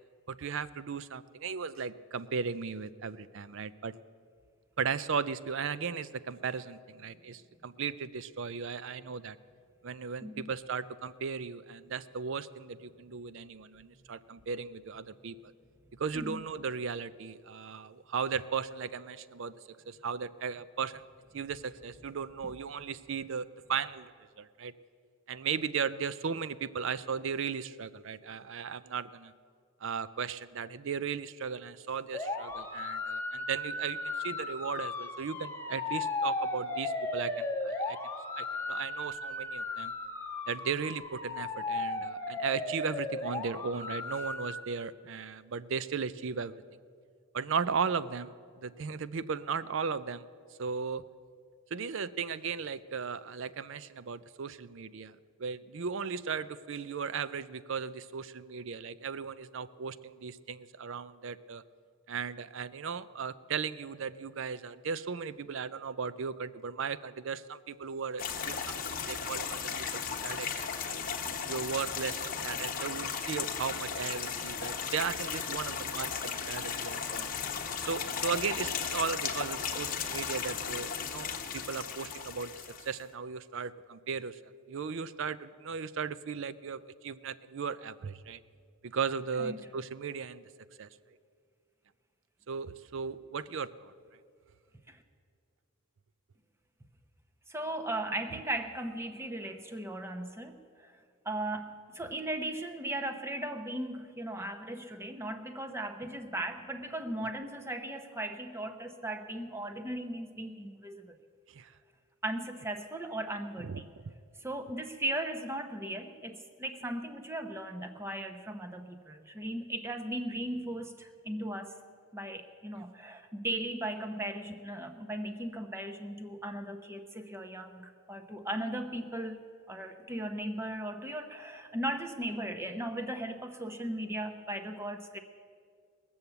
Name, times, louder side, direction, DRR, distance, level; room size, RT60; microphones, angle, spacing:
voice 1, 0.3-3.9 4.8-9.4 9.8-15.4 16.0-19.5 19.9-21.0 21.3-24.1 24.4-24.7 25.3-29.3 29.8-38.0 38.4-39.9 40.5-46.5 47.3-50.3 50.6-51.0 51.7-61.6 62.1-69.6 69.9-71.0 71.5-77.3 77.8-82.5 82.8-84.4 84.7-88.4 88.8-90.5 90.8-90.9 92.5-93.9 111.5-111.7 113.6-113.8, right 6 dB, 55° right, 16 dB, 0.4 m, -36 dB
sound 1, 32.1-44.6, left 2 dB, 10° left, 1.1 m, -36 dB
sound 2, 68.2-83.0, left 6 dB, 40° left, 0.9 m, -36 dB
voice 2, 97.5-111.2 112.2-113.9 114.4-121.8 122.1-129.4 129.7-135.2, right 1 dB, 10° right, 6 dB, 0.7 m, -37 dB
20.5 x 7.1 x 7.9 m, 2.2 s
head